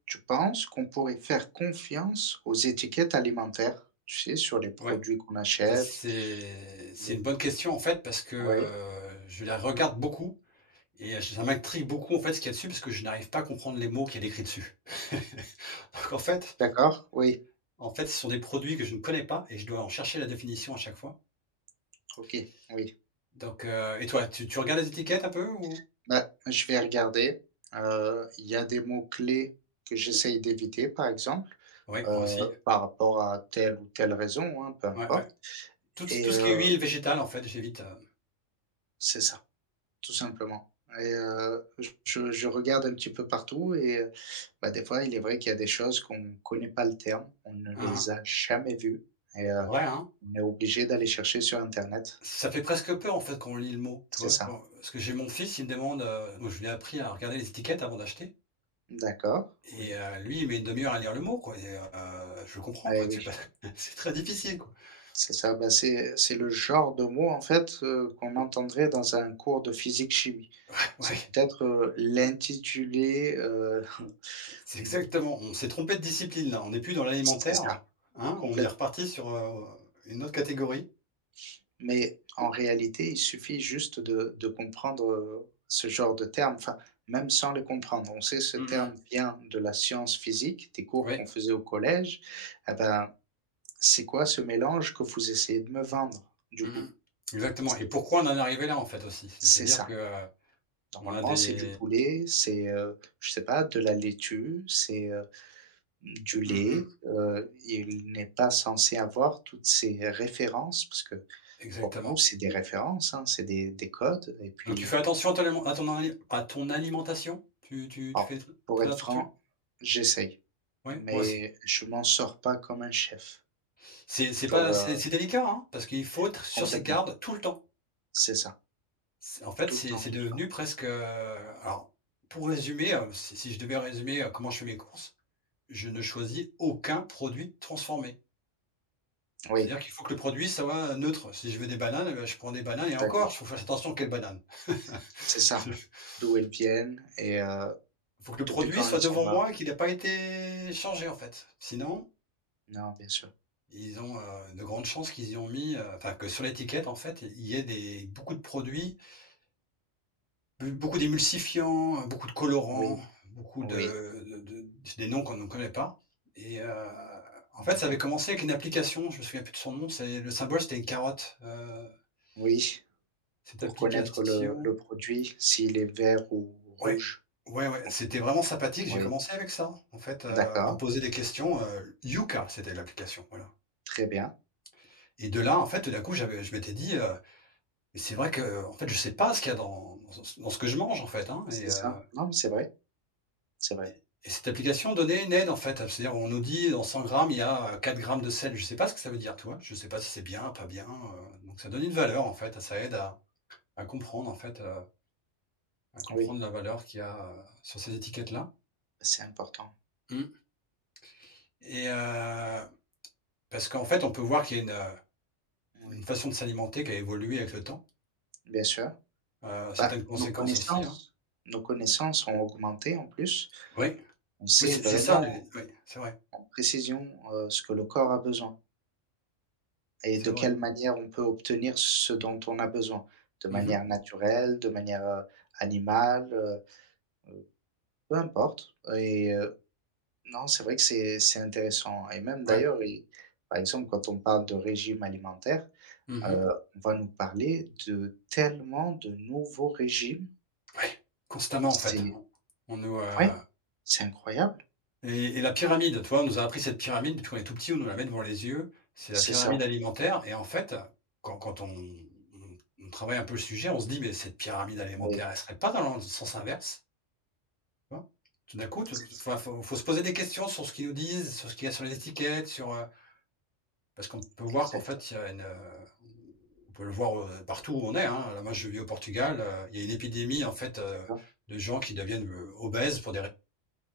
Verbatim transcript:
Tu penses qu'on pourrait faire confiance aux étiquettes alimentaires, tu sais, sur les Ouais, produits qu'on achète? c'est c'est une bonne question, en fait, parce que, Oui, heu, je la regarde beaucoup et heu, ça m'intrigue beaucoup, en fait, ce qu'il y a dessus, parce que je n'arrive pas à comprendre les mots qu'il y a écrits dessus. Donc en fait d'accord, oui, en fait, ce sont des produits que je ne connais pas et je dois en chercher la définition à chaque fois. OK, oui. Donc heu et toi, tu tu regardes les étiquettes un peu ou? Bah, je vais regarder, heu, il y a des mots-clés que j'essaye d'éviter, par exemple, Ouais, moi heu, aussi. par rapport à telle ou telle raison, hein, peu Ouais, ouais. importe Tout ce et tout ce qui est heu huile végétale, en fait, j'évite, heu c'est ça. Tout simplement et heu, je je regarde un petit peu partout et heu, bah, des fois, il est vrai qu'il y a des choses qu'on ne connaît pas le terme, on ne hein, hein. les a jamais vues et heu, Ouais, hein. on est obligé d'aller chercher sur internet. Ça fait presque peur, en fait, quand on lit le mot, tu C'est vois? ça. Quand parce que j'ai mon fils, il me demande, heu moi je lui ai appris à regarder les étiquettes avant d'acheter. D'accord, Et oui. heu, lui, il met une demi heure à lire le mot, quoi et heu, je le comprends, Eh quoi, oui, c'est pas c'est très difficile, quoi. c'est ça, bah, c'est c'est le genre de mot, en fait, heu, qu'on entendrait dans un cours de physique-chimie. C'est Ouais, peut-être, heu, l'intitulé, heu, c'est exactement, on s'est trompé de discipline, là, on n'est plus dans c'est l'alimentaire, ça, hein, on est complètement. reparti sur, heu, une autre catégorie. Mais en réalité, il suffit juste de de comprendre, heu, ce genre de termes, enfin, même sans les comprendre. On sait ce Mmh mh. terme vient de la science physique, des cours Oui, qu'on faisait au collège. Eh ben, c'est quoi ce mélange que vous essayez de me vendre, du mmh coup? mh. Exactement et C'est pourquoi on en est arrivé là, en fait, aussi? c'est C'est-à-dire ça. que, heu, on a Normalement, c'est du des poulet, c'est, heu, je sais pas, de la laitue, c'est, heu, du mmh mh, lait, heu, il n'est pas censé avoir toutes ces références parce que pour nous, exactement. c'est des références, hein, c'est des des codes et Donc tu puis fais attention à ton aliment à ton ali à ton alimentation? Tu tu tu alors, fais tr pour très être attention? franc, j'essaye, Ouais, moi aussi. mais je m'en sors pas comme un chef C'est c'est pour, pas c'est heu c'est délicat, hein, parce qu'il faut être sur ses complètement, gardes tout le temps. c'est ça, C'est en fait, tout le c'est temps, c'est tout le temps. devenu presque, heu, alors pour résumer, heu, si si je devais résumer, heu, comment je fais mes courses, je ne choisis aucun produit transformé. Oui, C'est-à-dire qu'il faut que le produit soit neutre. Si je veux des bananes, eh bah, je prends des bananes et encore, il d'accord, faut faire attention quelles bananes. c'est ça, d'où elles viennent et heu, Il faut que le depuis produit quand soit elles sont devant là. moi et qu'il ait pas été changé, en fait. Sinon, Non, bien sûr, ils ont, heu, de grandes chances qu'ils y ont mis, heu, enfin que sur l'étiquette, en fait, il y ait des beaucoup de produits. Be beaucoup d'émulsifiants, heu, beaucoup de colorants, oui, beaucoup de oui, de de des noms qu'on ne connaît pas et heu, en fait, ça avait commencé avec une application, je me souviens plus de son nom, c'est le symbole, c'était une carotte, heu, oui, cette pour connaître le le application produit, s'il est vert ou ouais, rouge. ouais, ouais, c'était vraiment sympathique. J'ai Oui, commencé avec ça, en fait, heu, à me d'accord, poser des questions, heu, Yuka, c'était l'application, voilà très bien, et de là, en fait, tout d'un coup, j'avais je m'étais dit, heu: «Mais c'est vrai que en fait, je sais pas ce qu'il y a dans dans ce dans ce que je mange, en fait, hein» et c'est heu ça. Non, mais c'est vrai, c'est vrai. Et cette application donnait une aide, en fait, c'est-à-dire on nous dit dans cent grammes, il y a, heu, quatre grammes de sel. Je sais pas ce que ça veut dire, tu vois? Je sais pas si c'est bien, pas bien, heu, donc ça donne une valeur, en fait, ça aide à à comprendre, en fait, heu, à Oui, comprendre la valeur qu'il y a, heu, sur ces étiquettes-là. c'est important. Mmh et heu, parce qu'en fait, on peut voir qu'il y a une, heu, une Oui, façon de s'alimenter qui a évolué avec le temps, bien sûr. heu, Bah, certaines nos conséquences aussi, hein. connaissances nos connaissances ont augmenté en plus. Oui, On oui, sait c'est c'est ça, vraiment les oui, c'est vrai, en précision, heu, ce que le corps a besoin et c'est de vrai. quelle manière on peut obtenir ce dont on a besoin. De Mmh manière naturelle, de manière, heu, animale, heu heu, peu importe et heu, non, c'est vrai que c'est c'est intéressant et même Ouais. d'ailleurs et par exemple, quand on parle de régime alimentaire, Mmh. heu, on va nous parler de tellement de nouveaux régimes. Ouais, constamment, en fait. C'est On on nous, Ouais, heu c'est incroyable. Et et la pyramide, tu vois? On nous a appris cette pyramide depuis qu'on est tout petit, on nous la met devant les yeux. C'est la C'est ça, pyramide alimentaire et en fait, quand quand on on on travaille un peu le sujet, on se dit: «Mais cette pyramide oui, alimentaire, elle serait pas dans le sens inverse?» Tu vois? Tout d'un coup, tu c'est ça. enfin, faut faut se poser des questions sur ce qu'ils nous disent, sur ce qu'il y a sur les étiquettes, sur, heu parce qu'on peut voir qu'en Exactement. fait, il y a une, heu, on peut le voir, heu, partout où on est, hein. Là, moi, je vis au Portugal, heu, il y a une épidémie, en fait, heu, D'accord. de gens qui deviennent, heu, obèses pour des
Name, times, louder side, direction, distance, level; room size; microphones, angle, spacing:
voice 1, 0.1-3.8 4.1-6.4 7.0-7.2 8.4-8.7 16.6-17.4 22.3-22.4 22.7-22.9 26.1-27.3 27.7-29.5 29.9-31.4 31.7-35.7 36.1-36.7 39.0-39.4 40.0-40.6 40.9-49.0 49.3-49.7 50.3-52.2 54.1-54.5 58.9-59.4 59.8-59.9 62.9-63.3 65.1-70.6 71.3-74.9 77.2-77.8 78.4-78.7 81.4-82.1 82.4-86.7 87.1-91.1 91.4-93.1 93.8-96.2 96.5-96.7 99.4-99.9 100.9-102.9 103.2-105.7 106.0-109.4 109.6-111.0 111.3-111.6 111.8-114.9 118.1-118.3 118.7-119.3 119.8-120.3 120.9-123.4 124.5-125.0 126.6-126.7 128.1-128.5 129.9-130.0 139.4-139.7 143.0-143.1 145.2-145.6 146.2-147.7 148.8-149.4 152.7-153.2 162.7-163.0 163.6-163.9 172.4-172.8 173.6-177.2 178.9-179.1 180.3-180.8 183.9-184.3 191.5-192.7 193.6-193.9 206.1-206.3 209.0-209.7 215.8-216.0 218.5-218.9 219.8-221.0 221.5-223.7 224.4-225.3 226.3-228.5 230.0-233.0 233.4-235.2 235.5-236.6 237.3-237.4 238.1-239.5 240.3-245.9 246.2-246.6 246.8-250.3 251.7-252.1 253.2-253.3 253.9-254.5 259.1-259.6 265.0-265.2 268.9-269.0 281.1-281.2, right 6 dB, 85° right, 1.0 m, -29 dB
voice 2, 5.7-10.3 11.0-16.5 17.8-21.1 22.2-22.3 23.3-25.8 31.9-32.5 34.9-35.2 36.0-38.0 47.7-48.0 49.6-50.0 52.2-54.6 54.9-58.3 59.7-65.2 70.7-71.3 74.7-77.7 78.1-79.8 80.0-80.8 88.6-88.9 91.0-91.2 96.6-96.9 97.3-100.3 101.0-101.8 106.5-106.8 111.6-112.2 114.6-117.4 117.7-118.4 118.8-118.9 120.8-121.4 123.8-127.5 129.2-131.9 132.3-135.1 135.7-138.1 139.7-146.4 148.2-152.0 153.7-159.3 160.6-163.1 163.4-165.9 166.4-171.9 172.3-172.7 173.6-174.7 176.8-177.0 177.5-183.5 184.8-187.5 187.9-192.0 194.2-203.1 203.8-204.8 205.9-208.4 210.1-210.3 211.0-212.7 213.5-215.0 215.9-217.8 219.4-220.9 223.7-224.0 224.6-226.1 230.1-230.5 233.5-233.8 242.5-242.6 246.1-246.4 250.7-251.0 251.3-252.2 252.7-253.4 255.0-258.6 259.0-260.9 261.2-266.8 267.9-268.0 268.5-273.1 274.0-275.8 276.2-276.3 276.8-283.3, left 1 dB, 10° left, 0.8 m, -33 dB
2.7 x 2.1 x 3.4 m
omnidirectional pair, 1.3 m